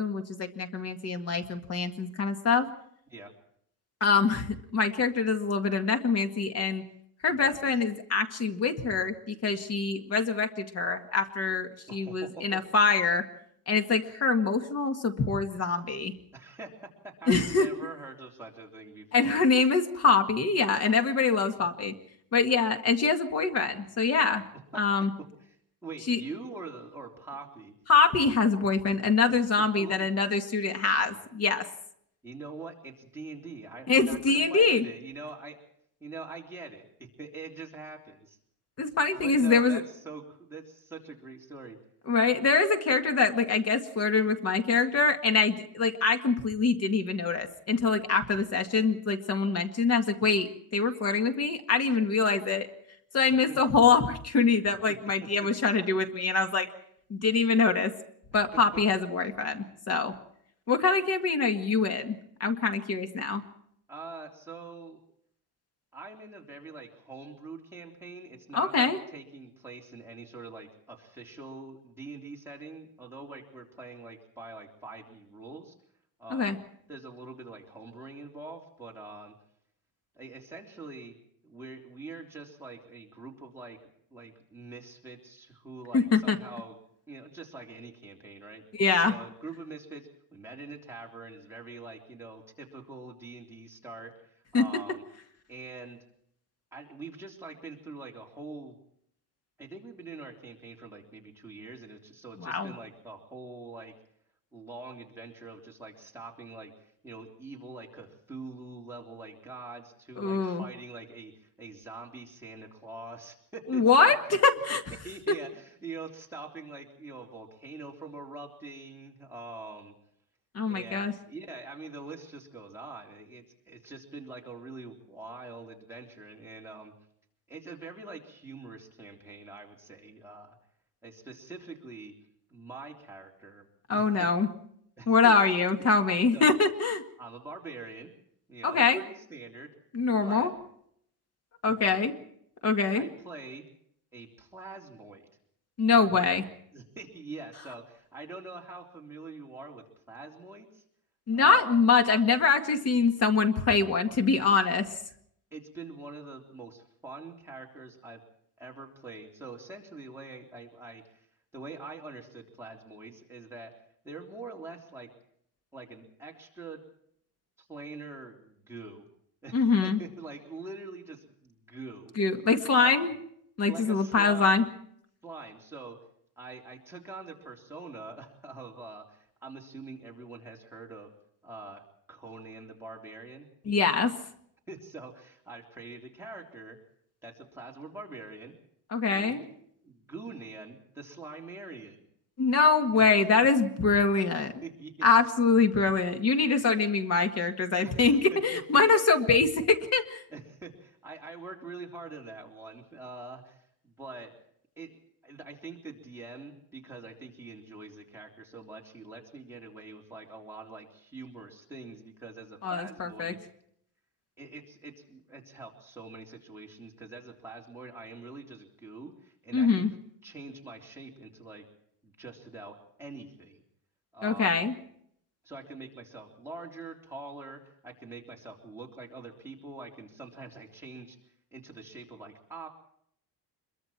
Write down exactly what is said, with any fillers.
which is like necromancy and life and plants and kind of stuff. Yeah. Um, my character does a little bit of necromancy, and her best friend is actually with her because she resurrected her after she was in a fire, and it's like her emotional support zombie. I've never heard of such a thing before. And her name is Poppy, yeah, and everybody loves Poppy. But yeah, and she has a boyfriend, so yeah. Um, Wait, she, you or the, or Poppy? Poppy has a boyfriend, another zombie that another student has. Yes. You know what? It's D and D. It's D and D. You know, I, you know, I get it. It just happens. The funny thing but is, no, there was that's so that's such a great story. Right? There is a character that, like, I guess flirted with my character, and I like I completely didn't even notice until like after the session, like someone mentioned. I was like, wait, they were flirting with me? I didn't even realize it. So I missed a whole opportunity that like my D M was trying to do with me, and I was like, didn't even notice. But Poppy has a boyfriend, so. What kind of campaign are you in? I'm kind of curious now. Uh, so I'm in a very like homebrewed campaign. It's not okay. like, taking place in any sort of like official D and D setting. Although like we're playing like by like five E rules. Uh, okay. There's a little bit of like homebrewing involved, but um, essentially we're we are just like a group of like like misfits who like somehow. You know, just like any campaign, right? Yeah. You know, a group of misfits. We met in a tavern. It's very like, you know, typical D and D start. Um, and I, we've just like been through like a whole. I think we've been doing our campaign for like maybe two years, and it's just so it's wow. just been like a whole like long adventure of just like stopping like you know evil like Cthulhu level like gods to Ooh. like fighting like a a zombie Santa Claus. What? Yeah, you know, stopping like you know a volcano from erupting. Um, oh my gosh. Yeah, I mean the list just goes on. It's it's just been like a really wild adventure, and, and um, it's a very like humorous campaign, I would say. Uh, specifically my character. Oh no. What are you? Tell me. So, I'm a barbarian. You know, okay. Pretty standard. Normal. Okay. Okay. I play a plasmoid. No way. Yeah, so I don't know how familiar you are with plasmoids. Not um, much. I've never actually seen someone play one, to be honest. It's been one of the most fun characters I've ever played. So essentially the way I, I, I the way I understood plasmoids is that they're more or less like like an extra planar goo. Mm-hmm. Like literally just goo. Goo. Like slime? Like, like just a little pile of slime? Slime. So I, I took on the persona of, uh, I'm assuming everyone has heard of uh, Conan the Barbarian. Yes. So I've created a character that's a plasmoid barbarian. Okay. Goonan the Slimerian. No way. That is brilliant. Yeah. Absolutely brilliant. You need to start naming my characters, I think. Mine are so basic. I, I worked really hard on that one. Uh, but it, I think the D M, because I think he enjoys the character so much, he lets me get away with like a lot of like humorous things because as a Oh, that's perfect. It, it's it's it's helped so many situations because as a plasmoid, I am really just goo, and mm-hmm. I can change my shape into like just about anything. Okay. Um, so I can make myself larger, taller. I can make myself look like other people. I can sometimes I change into the shape of like op.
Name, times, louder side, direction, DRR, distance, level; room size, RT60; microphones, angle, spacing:
voice 1, 0.0-2.7 4.0-6.8 7.2-13.2 13.7-16.1 17.3-17.7 19.1-21.9 22.3-24.4 24.8-25.1 26.1-26.2 27.9-31.7 33.9-34.9 38.8-39.8 42.1-52.7 53.1-56.7 57.1-57.9 58.3-60.1 60.7-63.4 68.5-69.0 76.3-76.6 85.9-86.4 88.7-89.2 94.5-94.6 102.4-102.7 110.2-110.7 113.7-114.8 115.3-115.4 120.5-121.1 133.9-134.5 135.1-137.0 138.6-139.0 139.9-140.5 141.6-142.1 142.6-143.1 145.8-146.4 151.3-154.9 169.5-170.0 172.2-173.2 173.6-174.7 183.7-184.2 188.9-189.5 192.4-194.5 195.0-200.2 212.6-213.3 219.5-219.9 224.2-224.7, left 4 dB, 40° left, 7 dB, 2.0 m, -24 dB
voice 2, 7.3-7.7 11.9-13.0 16.3-16.7 17.0-19.4 21.6-21.7 24.7-24.8 25.4-25.6 25.8-27.7 29.3-29.4 29.7-30.1 32.2-35.6 36.0-38.4 39.1-41.8 53.3-53.6 54.9-55.0 63.9-65.0 65.9-75.7 76.2-76.5 76.9-79.3 80.1-81.1 81.4-86.8 87.1-88.6 89.0-95.0 95.5-96.0 96.7-98.8 99.6-103.9 104.5-113.8 115.0-119.9 120.7-126.9 127.5-130.6 131.0-132.1 132.5-133.7 133.9-134.3 135.0-135.3 136.3-136.6 137.2-138.1 138.5-139.7 139.9-140.5 141.7-142.1 143.0-143.6 144.1-145.3 145.9-150.8 151.3-151.8 155.5-158.2 158.6-161.3 161.5-163.7 164.0-165.1 165.7-166.8 167.6-169.1 169.4-172.1 172.8-173.1 173.7-174.6 175.2-176.0 176.4-181.1 181.4-181.8 182.1-183.5 184.7-186.8 187.2-188.5 189.0-189.4 189.8-192.0 192.9-193.1 194.6-194.9 197.8-198.2 198.5-198.6 198.9-199.0 200.3-204.3 204.8-213.4 214.4-219.9 220.2-221.6 222.0-223.6 224.1-224.6 225.4-231.2 231.5-232.7, right 3 dB, 5° right, -2 dB, 3.5 m, -44 dB
25.5 x 22.5 x 4.5 m, 0.68 s
cardioid pair, 150°, 39 cm